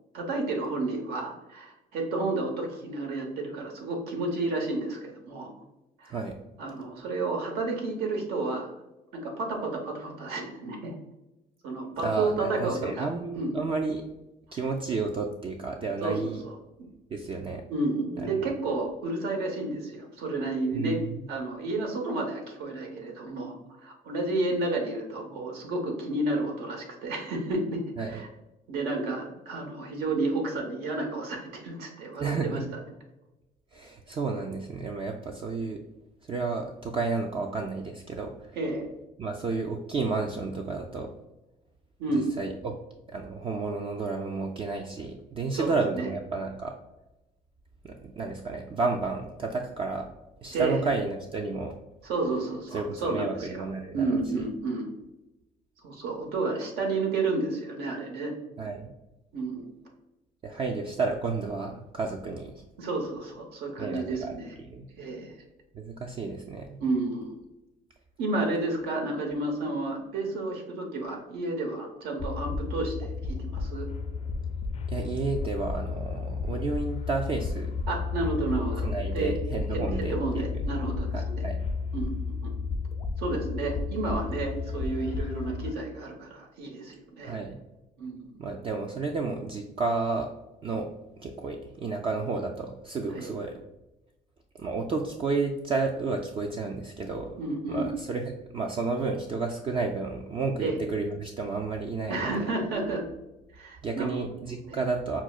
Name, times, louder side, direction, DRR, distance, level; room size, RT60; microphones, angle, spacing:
voice 1, 0.1-5.5 6.0-6.1 6.6-8.7 9.1-10.9 11.6-13.1 13.4-13.5 16.0-16.6 17.7-21.0 21.3-23.5 23.8-28.3 28.7-32.8 38.5-38.9 42.0-42.3 45.5-46.1 50.5-50.8 52.0-53.6 53.9-54.9 55.8-58.3 59.3-59.7 62.8-64.6 65.0-65.3 66.8-67.3 68.2-73.9 77.9-79.4 79.7-81.4 81.9-82.1 82.4-82.5 83.2-87.4 88.0-88.3 93.1-93.3 97.4-97.9 100.6-100.8 102.1-103.0 103.5-104.2 104.6-104.8, right 2 dB, 80° right, 2 dB, 0.9 m, -31 dB
voice 2, 12.0-14.0 14.5-16.4 17.1-17.6 18.2-18.5 20.7-21.2 28.0-28.2 32.2-32.6 33.7-35.8 36.3-38.6 39.2-41.1 42.1-42.7 43.1-46.7 47.8-50.0 50.4-51.7 52.7-54.5 58.6-58.9 60.4-62.6 63.8-64.9 65.7-66.8 74.9-77.7 78.8-80.5 81.1-81.6 87.2-87.6 88.4-90.3 90.6-90.9 91.2-93.6 94.6-97.3 97.7-102.4 103.8-105.2, right 4 dB, 35° right, 3 dB, 0.3 m, -31 dB
Ambient Loop, 72.2-85.7, left 4 dB, 40° left, 0.4 m, -32 dB
5.6 x 2.1 x 2.3 m, 0.98 s
cardioid pair, 105°, 16 cm